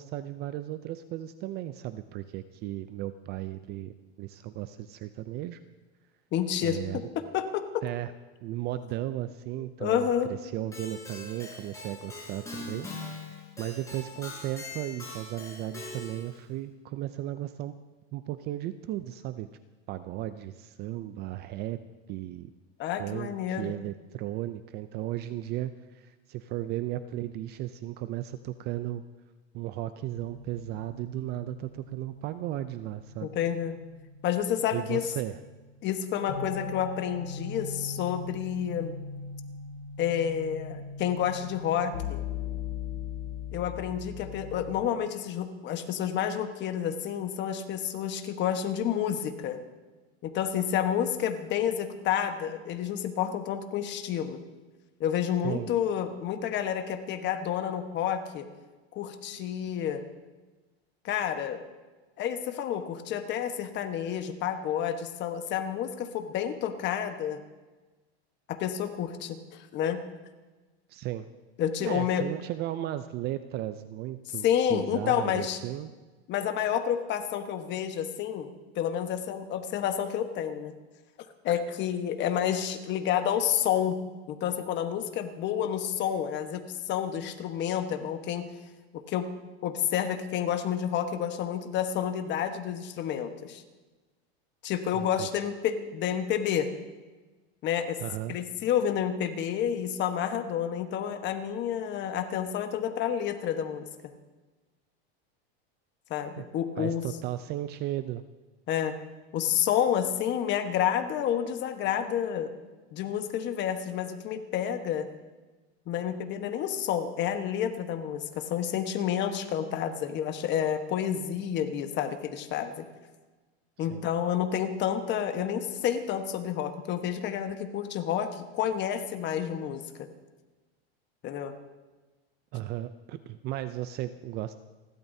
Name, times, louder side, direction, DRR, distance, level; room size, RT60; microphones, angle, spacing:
voice 1, 0.0-5.6 6.6-7.0 7.8-8.1 8.4-12.9 13.1-17.7 18.1-19.5 19.9-21.8 22.1-22.5 23.0-29.0 29.5-33.3 34.7-35.4 55.4-55.7 70.9-71.3 71.8-75.9 94.9-95.3 98.0-98.4 106.4-106.5 106.8-108.2 123.9-124.1 132.5-134.6, right 13 dB, 30° right, 12 dB, 0.4 m, -35 dB
voice 2, 6.3-6.8 7.3-7.8 9.8-10.3 22.8-23.7 33.2-33.8 34.2-35.0 35.8-38.9 40.0-42.2 43.5-49.6 50.2-54.4 55.0-58.5 58.9-60.0 61.0-61.6 62.2-67.4 68.5-70.0 71.6-72.2 74.4-75.6 76.3-78.5 78.7-80.7 81.4-84.0 84.3-88.5 88.9-89.3 89.6-93.6 94.6-96.7 97.6-98.0 98.3-103.9 106.1-107.0 108.7-108.9 109.3-112.5 112.9-115.1 115.9-122.9 123.8-129.8 131.2-131.5, left 9 dB, 35° left, 8 dB, 1.2 m, -29 dB
Keyboard (musical), 10.7-16.4, left 3 dB, 10° left, 4.9 m, -42 dB
sound 1, 30.1-44.8, left 6 dB, 85° left, 2.1 m, -40 dB
29.0 x 12.5 x 2.7 m, 1.2 s
supercardioid pair, 135°, 32 cm